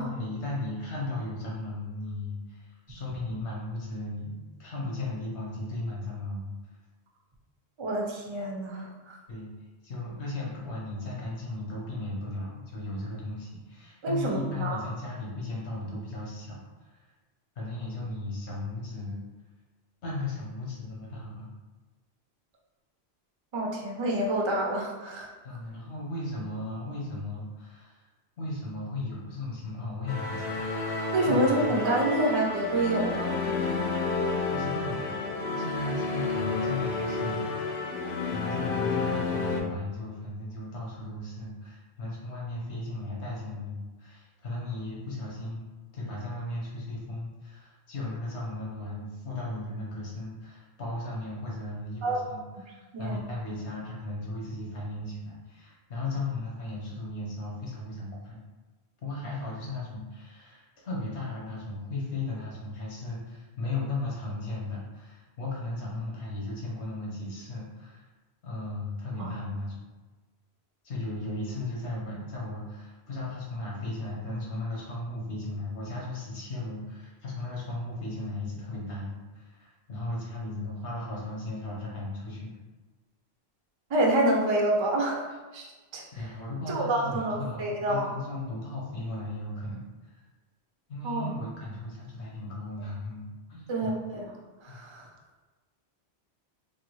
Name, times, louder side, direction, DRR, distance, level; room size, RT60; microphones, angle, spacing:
voice 1, 0.0-6.8 9.3-9.5 9.8-17.0 17.6-19.2 20.0-21.5 25.4-28.0 28.4-31.8 34.5-45.6 45.9-58.4 59.0-68.1 68.4-69.9 70.8-82.5 86.1-90.2 90.9-93.2 93.5-94.0 94.7-94.8, left 2 dB, 85° left, -4 dB, 1.2 m, -36 dB
voice 2, 7.8-9.2 14.0-14.8 23.5-25.3 31.1-33.5 52.0-52.3 52.9-53.3 69.2-69.3 83.9-86.0 86.7-88.1 91.0-91.3 93.7-94.3 94.6-95.1, right 1 dB, 40° right, -1 dB, 0.4 m, -28 dB
sound 1, 30.1-39.6, left 3 dB, 60° left, 0.7 m, -30 dB
3.4 x 2.3 x 3.0 m, 1.3 s
omnidirectional pair, 1.1 m